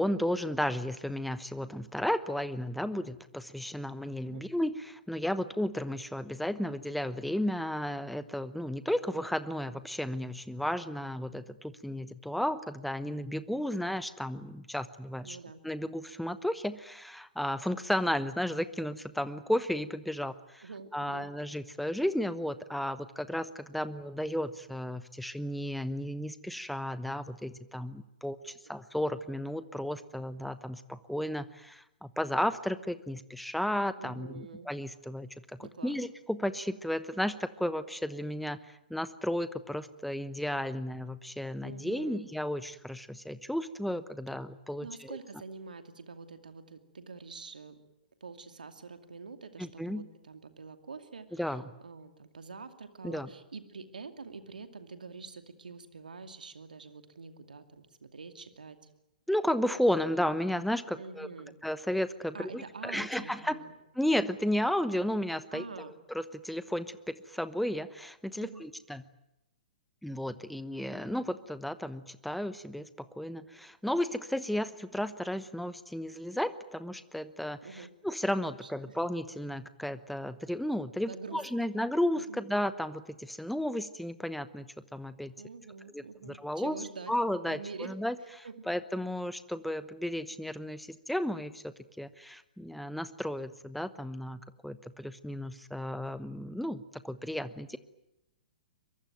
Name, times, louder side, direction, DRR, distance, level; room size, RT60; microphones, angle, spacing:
voice 1, 0.0-15.4 15.6-20.6 20.9-38.6 38.9-45.2 49.6-50.0 51.4-51.7 53.0-53.3 59.3-61.3 61.6-63.6 64.0-65.6 66.1-69.0 70.0-85.3 85.9-91.6 92.0-97.8, left 1 dB, ahead, 14 dB, 1.0 m, -33 dB
voice 2, 15.2-15.6 20.6-21.3 28.6-28.7 34.0-34.7 35.6-36.0 41.6-42.2 44.8-47.8 48.2-51.6 51.8-58.8 61.0-61.6 62.3-63.7 65.5-65.9 68.4-68.6 77.6-77.9 78.6-79.0 81.0-81.7 82.1-82.4 85.4-87.1 87.5-87.9 88.4-88.7, right 4 dB, 75° right, 8 dB, 2.5 m, -46 dB
23.5 x 23.0 x 9.1 m, 0.88 s
figure-of-eight pair, 115°, 5 cm